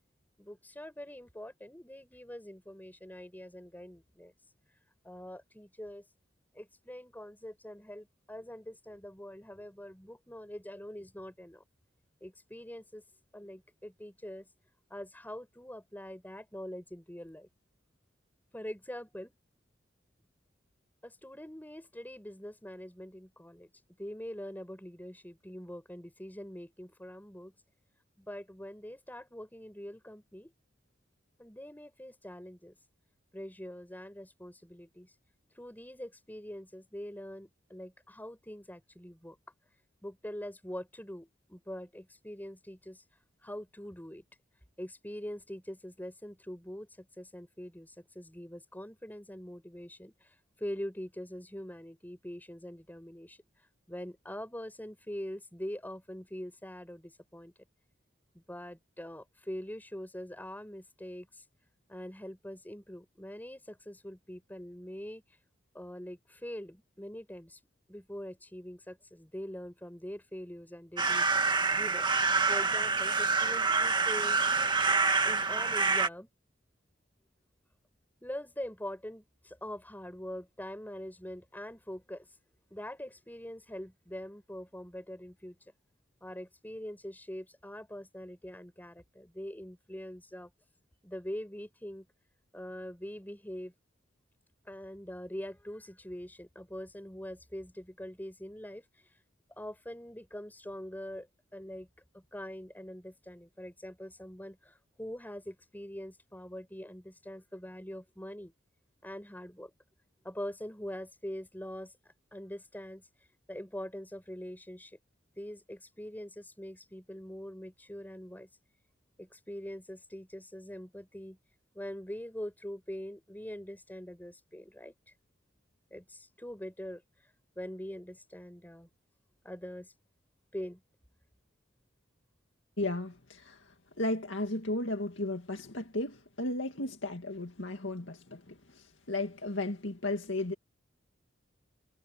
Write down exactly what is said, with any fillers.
Books are very important. They give us information, ideas, and guidance. Uh, teachers explain concepts and help us understand the world. However, book knowledge alone is not enough. Experiences uh, like it teaches us how to apply that knowledge in real life. For example, a student may study business management in college. They may learn about leadership, teamwork, and decision making from books. But when they start working in real company, they may face challenges, pressures, and responsibilities. Through these experiences, they learn like how things actually work. Book tell us what to do, but experience teaches how to do it. Experience teaches us lesson through both success and failure. Success gives us confidence and motivation. Failure teaches us humanity, patience, and determination. When a person fails, they often feel sad or disappointed, but uh, failure shows us our mistakes and help us improve. Many successful people may uh, like failed many times before achieving success. They learn from their failures and didn't give up. For example, the student who fails in an exam learns the importance of hard work, time management, and focus. That experience helps them perform better in future. Our experiences shapes our personality and character. They influence uh, the way we think, uh, we behave, and uh, react to situation. A person who has faced difficulties in life often becomes stronger, uh, like uh, kind and understanding. For example, someone who has experienced poverty understands the value of money and hard work. A person who has faced loss understands the importance of relationship. These experiences makes people more mature and wise. Experiences teaches us empathy. When we go through pain, we understand others pain, right? It's too better when we understand uh, others pain. Yeah, like as you told about your perspective, uh, let me start about my own perspective. Like when people say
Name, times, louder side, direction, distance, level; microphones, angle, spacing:
voice 1, 0.4-4.3 5.0-6.0 6.5-11.6 12.2-13.0 13.3-14.4 14.9-17.5 18.5-19.3 21.0-23.7 24.0-27.5 28.2-30.5 31.4-32.7 33.3-35.1 35.6-39.4 40.0-43.0 43.4-44.2 44.8-50.1 50.6-53.4 53.9-57.5 58.3-61.4 61.9-65.2 65.7-67.6 67.9-72.0 72.5-74.4 75.2-76.3 78.2-82.3 82.7-85.6 86.2-90.5 91.0-92.1 92.5-93.7 94.6-98.8 99.6-101.3 101.5-101.9 102.1-108.5 109.0-109.7 110.2-113.0 113.5-114.9 115.4-118.5 119.2-121.4 121.7-124.9 125.9-127.0 127.6-128.9 129.4-129.9 130.5-130.8, equal, 10° left, 6.1 m, -43 dB
sound 1, 71.0-76.1, right 4 dB, 25° right, 1.8 m, -27 dB
voice 2, 132.8-133.6 134.0-140.5, left 2 dB, 80° left, 2.1 m, -34 dB
head